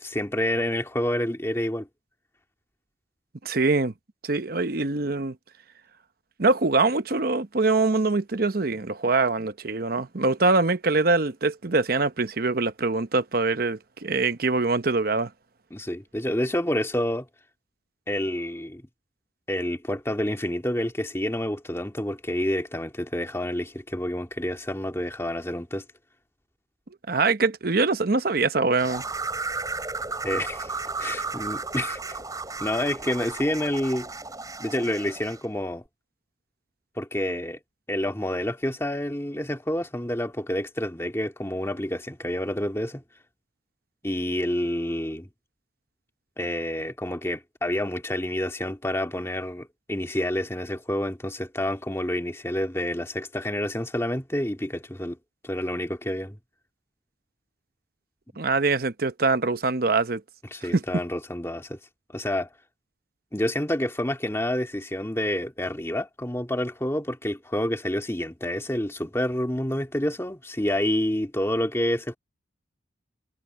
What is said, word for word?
siempre en el juego era, era igual. Sí, sí. Oye, el... No he jugado mucho los Pokémon Mundo Misterioso, sí, los jugaba cuando chico, ¿no? Me gustaba también caleta el test que te hacían al principio con las preguntas para ver qué, qué Pokémon te tocaba. Sí, de hecho, de hecho por eso el, el Puertas del Infinito, que es el que sigue, no me gustó tanto porque ahí directamente te dejaban elegir qué Pokémon querías hacer, no te dejaban hacer un test. Ay, que yo no, sa- no sabía esa weón. Eh, no, es que no- sí en el... De hecho lo, lo hicieron como... Porque eh, los modelos que usa el, ese juego son de la Pokédex tres D, que es como una aplicación que había para tres D S. Y el... eh, como que había mucha limitación para poner iniciales en ese juego, entonces estaban como los iniciales de la sexta generación solamente y Pikachu sol- eran los únicos que habían. Ah, tiene sentido, estaban rehusando assets. Sí, estaban rozando assets. O sea, yo siento que fue más que nada decisión de, de arriba como para el juego, porque el juego que salió siguiente es el Super Mundo Misterioso. Si hay todo lo que se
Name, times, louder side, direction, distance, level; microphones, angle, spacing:
voice 1, 0.0-1.9 15.7-17.3 18.1-18.8 19.5-25.8 30.2-30.7 31.0-32.2 32.6-34.1 34.6-35.8 37.0-37.6 37.9-43.0 44.0-45.3 46.4-55.2 55.4-56.4 60.5-61.8 62.1-62.5 63.3-72.2, left 1 dB, 15° left, 2.0 m, -28 dB
voice 2, 3.4-3.9 4.2-5.4 6.4-15.3 27.1-29.0 58.4-60.2 60.7-60.8, right 3 dB, 50° right, 0.9 m, -23 dB
sound 1, 28.8-35.4, right 3 dB, 20° right, 6.0 m, -34 dB
head